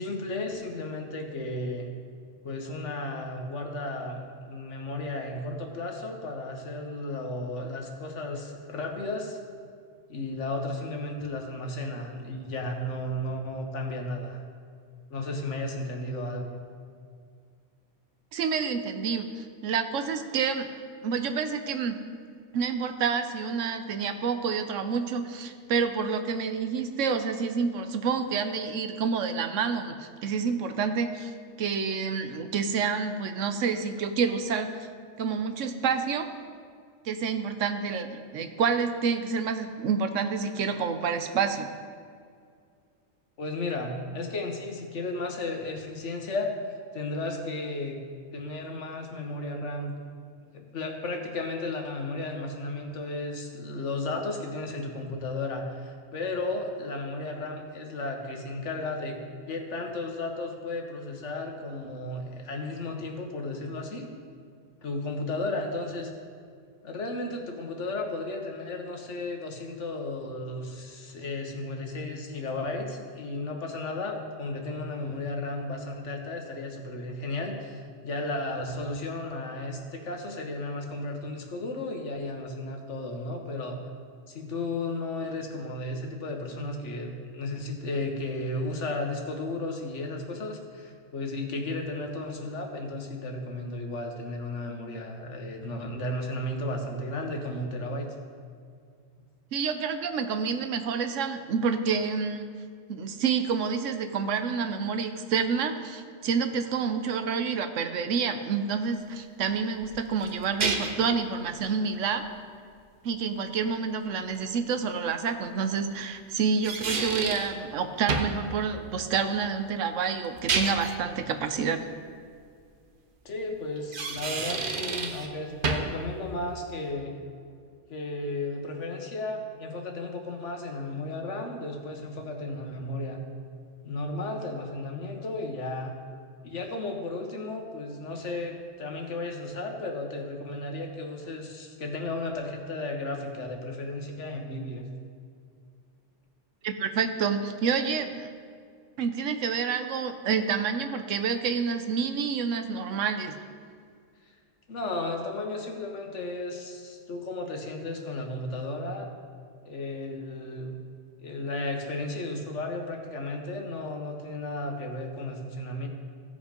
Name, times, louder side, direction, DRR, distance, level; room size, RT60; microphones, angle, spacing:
voice 1, 0.0-1.9 2.4-9.4 10.1-14.4 15.1-16.6 43.4-46.5 46.9-48.0 48.3-49.9 50.5-59.2 59.5-64.1 64.8-66.1 66.8-83.8 84.3-98.1 123.2-127.2 127.9-133.2 133.8-135.9 136.4-144.8 154.3-154.4 154.7-159.1 159.6-160.8 161.2-165.9, left 2 dB, 70° left, 3 dB, 1.5 m, -34 dB
voice 2, 18.3-20.7 21.0-22.0 22.5-31.3 31.6-34.8 35.2-36.3 37.0-41.7 99.5-102.5 102.9-112.2 113.0-121.9 146.6-148.3 149.0-153.3, right 6 dB, 85° right, 8 dB, 1.1 m, -28 dB
sound 1, 109.8-111.1 114.3-114.4 116.4-117.6 118.1-118.4 120.2-121.0 123.8-125.3 125.6-126.0, right 4 dB, 50° right, 0.9 m, -30 dB
15.5 x 5.3 x 5.2 m, 2.2 s
omnidirectional pair, 1.3 m